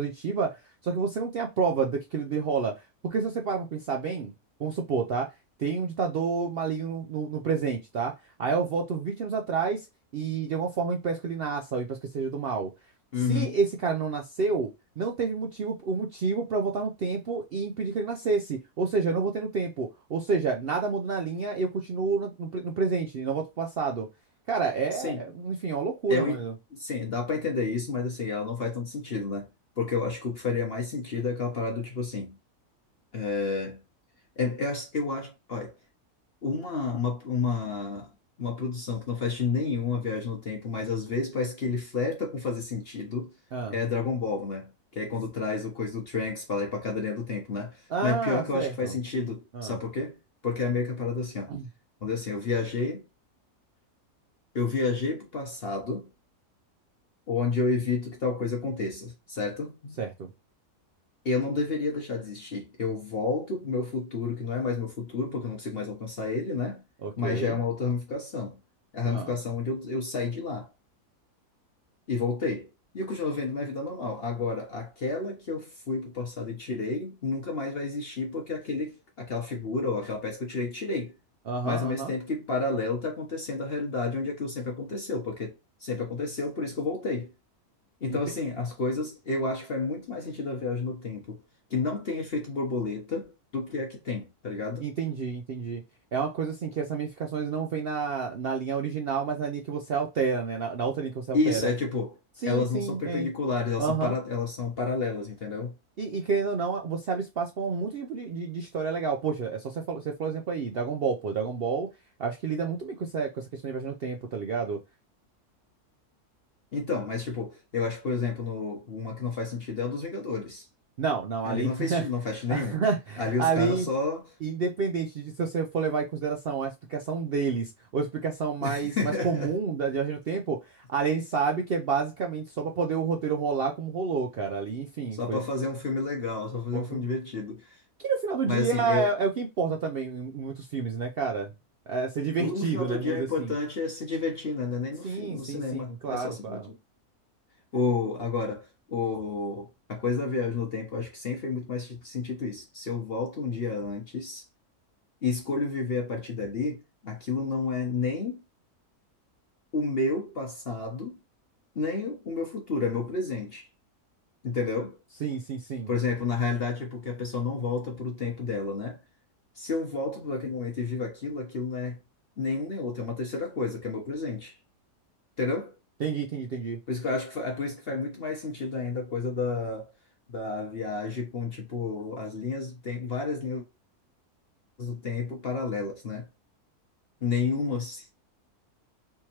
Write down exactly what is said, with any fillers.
positiva, só que você não tem a prova do que, que ele derrola. Porque se você parar pra pensar bem, vamos supor, tá? Tem um ditador maligno no, no presente, tá? Aí eu volto vinte anos atrás e de alguma forma eu impeço que ele nasça, ou impeço que ele seja do mal. Uhum. Se esse cara não nasceu, não teve motivo, o motivo pra voltar no tempo e impedir que ele nascesse. Ou seja, eu não voltei no tempo. Ou seja, nada muda na linha e eu continuo no, no, no presente, e não volto pro passado. Cara, é, sim. enfim, é uma loucura. Eu, sim, dá pra entender isso, mas assim, ela não faz tanto sentido, né? Porque eu acho que o que faria mais sentido é aquela parada do tipo assim... É, é, é, eu acho... Olha, uma, uma, uma, uma produção que não faz sentido nenhum a viagem no tempo, mas às vezes parece que ele flerta com fazer sentido, ah. é Dragon Ball, né? Que é quando traz o coisa do Trunks para ir pra cadeirinha do tempo, né? Ah, mas pior que eu acho que faz sentido. Ah. Sabe por quê? Porque é meio que a parada assim, ó. Quando é assim, eu viajei... Eu viajei pro passado, onde eu evito que tal coisa aconteça, certo? Certo. Eu não deveria deixar de existir. Eu volto pro meu futuro, que não é mais meu futuro, porque eu não consigo mais alcançar ele, né? Okay. Mas já é uma outra ramificação. É a ramificação ah. onde eu, eu saí de lá. E voltei. E eu continuo vivendo minha vida normal. Agora, aquela que eu fui pro passado e tirei, nunca mais vai existir, porque aquele, aquela figura ou aquela peça que eu tirei, tirei. Uhum, mas ao mesmo uhum. tempo que paralelo está acontecendo a realidade onde aquilo sempre aconteceu, porque sempre aconteceu, por isso que eu voltei. Então, assim, as coisas, eu acho que faz muito mais sentido a viagem no tempo, que não tem efeito borboleta, do que a que tem, tá ligado? Entendi, entendi. É uma coisa assim, que as ramificações não vêm na, na linha original, mas na linha que você altera, né? Na, na outra linha que você altera. Isso, é tipo, sim, elas sim, não são perpendiculares, é. elas, uhum. são para, elas são paralelas, entendeu? E, e querendo ou não, você abre espaço para um monte tipo de, de, de história legal. Poxa, é só você falar, você falou exemplo aí, Dragon Ball, pô, Dragon Ball, acho que lida muito bem com essa, com essa questão de viagem no tempo, tá ligado? Então, mas tipo, eu acho que, por exemplo, no, uma que não faz sentido é a dos Vingadores. Não, não, ali... ali não faz sentido, não faz nenhum. Ali os ali, caras só... Independente de se você for levar em consideração a explicação deles, ou a explicação mais, mais comum da viagem no tempo, ali ele sabe que é basicamente só pra poder o roteiro rolar como rolou, cara. Ali, enfim... Só foi... pra fazer um filme legal, só pra fazer um filme divertido. Que no final do Mas, dia assim, é, eu... é o que importa também em muitos filmes, né, cara? É ser divertido, no final do né? dia é importante assim. é se divertir, né? Nem no, sim, filme, no sim, cinema. Sim, claro, claro. O, agora... O, a coisa da viagem no tempo, eu acho que sempre fez muito mais sentido isso. Se eu volto um dia antes e escolho viver a partir dali, aquilo não é nem o meu passado, nem o meu futuro, é meu presente. Entendeu? Sim, sim, sim. Por exemplo, na realidade é porque a pessoa não volta pro tempo dela, né? Se eu volto por aquele momento e vivo aquilo, aquilo não é nenhum nem outro, é uma terceira coisa, que é meu presente. Entendeu? Entendi, entendi, entendi. Por isso que eu acho que é por isso que faz muito mais sentido ainda a coisa da, da viagem com, tipo, as linhas do tempo, várias linhas do tempo paralelas, né? Nenhuma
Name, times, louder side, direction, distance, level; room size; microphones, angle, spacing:
voice 1, 0.0-4.3 4.6-5.3 5.6-9.9 10.1-12.7 13.3-14.7 15.0-24.1 24.5-26.5 43.5-43.8 47.9-48.9 49.5-49.8 51.5-51.7 60.0-60.3 67.0-67.6 69.1-69.3 81.5-82.1 88.1-88.2 94.8-95.8 96.1-101.7 102.4-103.3 103.8-104.2 106.0-111.9 112.2-114.8 121.0-122.1 122.5-123.9 124.4-135.4 136.7-137.0 138.0-141.5 141.9-143.5 145.0-146.7 165.2-165.9 176.0-176.8, right 5 dB, 70° right, 0.5 m, -29 dB
voice 2, 13.1-13.6 24.9-25.2 26.1-26.4 26.7-29.5 29.8-32.3 33.1-33.8 34.4-35.7 36.4-38.1 38.4-43.3 43.7-50.2 50.4-51.5 52.0-53.0 54.5-56.1 57.3-60.0 61.2-66.8 67.2-68.6 68.9-70.7 72.1-72.7 72.9-81.1 81.6-87.3 88.0-91.4 91.7-94.9 101.3-102.1 102.4-105.7 116.7-120.6 121.4-122.8 123.2-124.3 128.6-129.5 135.1-137.8 138.4-139.1 142.4-146.7 147.7-154.4 155.2-158.4 159.7-161.2 161.7-163.7 164.4-165.0 165.9-169.0 169.6-172.0 172.4-174.6 175.4-175.7 176.9-179.9 180.3-183.6 184.8-186.3 187.2-188.1, left 4 dB, 45° left, 0.9 m, -30 dB
3.5 x 3.0 x 2.8 m
omnidirectional pair, 1.6 m